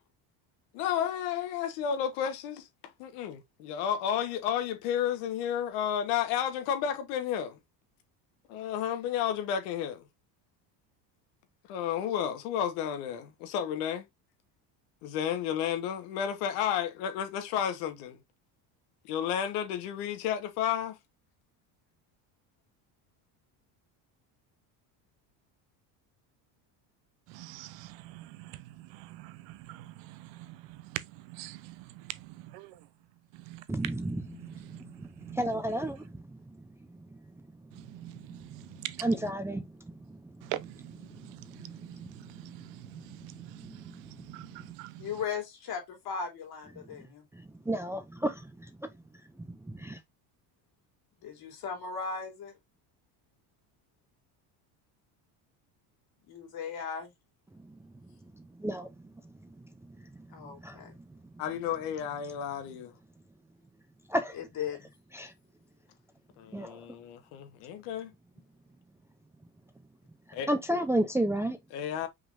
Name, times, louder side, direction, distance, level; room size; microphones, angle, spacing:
voice 1, 0.7-2.7 3.0-7.6 8.5-10.0 11.7-14.0 15.0-18.2 19.0-21.0 61.4-62.9 66.4-68.1 70.3-70.5 71.7-72.1, left 9 dB, 90° left, 1.3 m, -32 dB
voice 2, 27.3-32.9 33.3-33.6 34.3-35.4 37.8-39.1 40.4-45.1, right 15 dB, 75° right, 0.8 m, -44 dB
voice 3, 33.7-36.2 36.9-37.0 38.2-38.3 39.0-40.5 41.5-42.1 42.9-43.0 43.5-44.0 44.3-44.7 47.3-48.9 49.7-50.0 57.7-57.8 58.6-58.9 59.9-60.0 60.4-60.8 64.1-64.4 65.1-65.3 66.5-66.8 70.5-71.6, right 1 dB, 5° right, 0.5 m, -33 dB
voice 4, 45.0-47.2 51.2-52.5 56.3-57.1 60.3-60.9 64.3-64.9, left 6 dB, 55° left, 2.9 m, -37 dB
5.5 x 3.7 x 2.6 m
cardioid pair, 120°, 44 cm